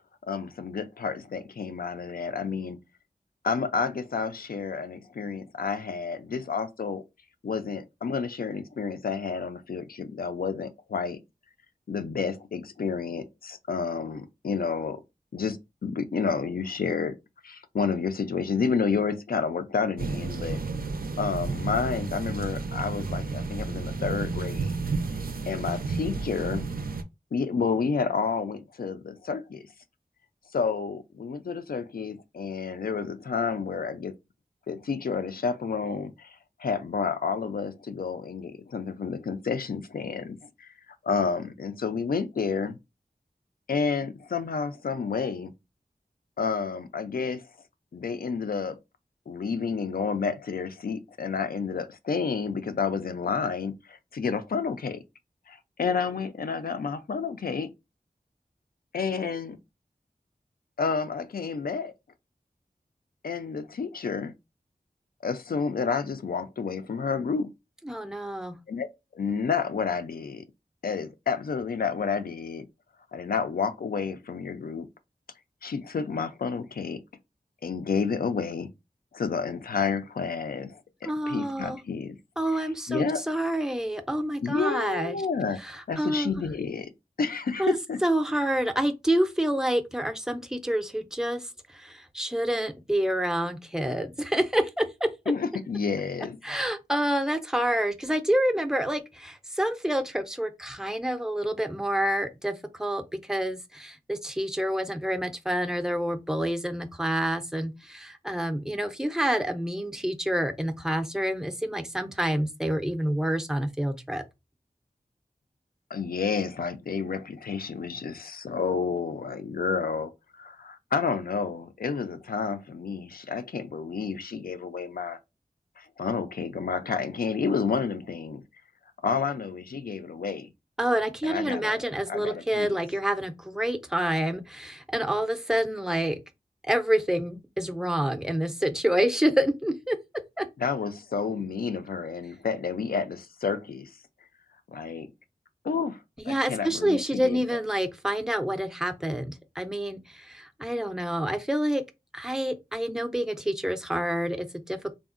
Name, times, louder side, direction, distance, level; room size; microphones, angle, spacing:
voice 1, 0.3-2.8 3.4-7.0 7.4-11.2 11.9-15.0 15.3-17.2 17.4-20.6 21.2-24.7 25.5-26.6 27.3-29.6 30.5-34.1 34.7-40.7 41.0-42.8 43.7-45.5 46.4-47.5 47.9-48.8 49.3-55.0 55.5-57.7 58.9-59.6 60.8-61.9 63.2-64.3 65.2-67.5 68.7-68.9 69.1-70.4 70.8-72.7 73.1-74.9 75.6-77.0 77.6-78.7 79.1-82.2 82.9-83.2 84.4-85.6 85.9-86.9 87.2-88.0 95.3-96.4 115.9-125.2 125.8-128.4 129.0-130.5 131.2-131.8 132.1-132.8 140.6-143.9 144.7-145.1 145.6-146.0 146.2-147.4, left 5 dB, 70° left, 0.4 m, -30 dB
sound 1, 20.0-27.0, right 4 dB, 70° right, 0.4 m, -32 dB
voice 2, 67.9-68.6 81.0-81.8 82.4-85.2 85.6-86.3 87.6-95.1 96.4-114.2 130.8-136.2 136.7-140.0 140.4-140.5 146.3-151.8 152.1-154.9, equal, 5° right, 0.4 m, -28 dB
3.6 x 2.0 x 2.4 m
wide cardioid pair, 60°, 16 cm